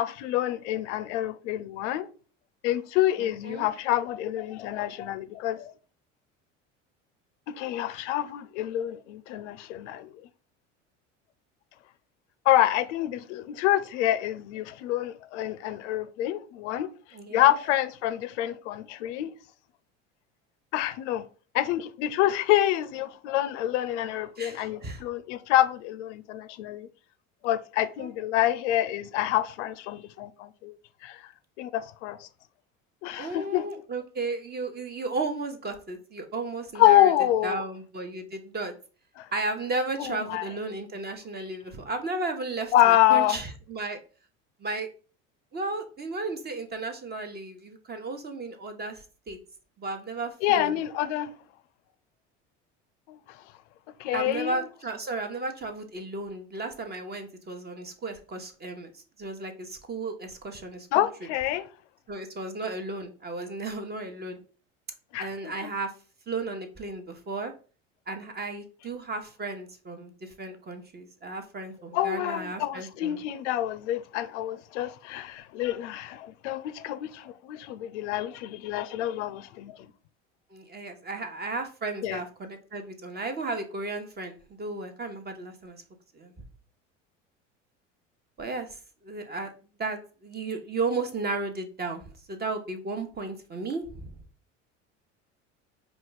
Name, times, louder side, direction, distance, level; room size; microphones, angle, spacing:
voice 1, 0.0-2.1 2.6-5.7 7.6-10.1 12.5-16.9 17.3-19.3 20.7-21.2 21.5-26.9 27.4-30.7 31.0-31.2 31.6-32.3 33.0-33.7 36.8-37.6 39.2-39.3 40.0-40.5 42.7-43.4 50.4-51.3 53.1-53.2 54.0-54.6 60.9-61.7 65.1-65.3 65.6-65.7 71.9-79.8 82.0-82.2, left 13 dB, 70° left, 0.5 m, -27 dB
voice 2, 3.2-3.7 17.1-17.6 24.4-25.0 28.0-28.1 33.2-37.1 37.4-38.7 39.3-44.0 44.6-44.9 45.5-49.4 49.8-50.8 54.1-61.1 62.1-64.4 65.2-65.9 66.3-67.5 68.1-73.2 80.5-85.8 86.1-86.3 88.4-89.5 89.8-94.2, right 3 dB, 25° right, 0.9 m, -34 dB
4.9 x 2.4 x 3.9 m
hypercardioid pair, 70°, 38 cm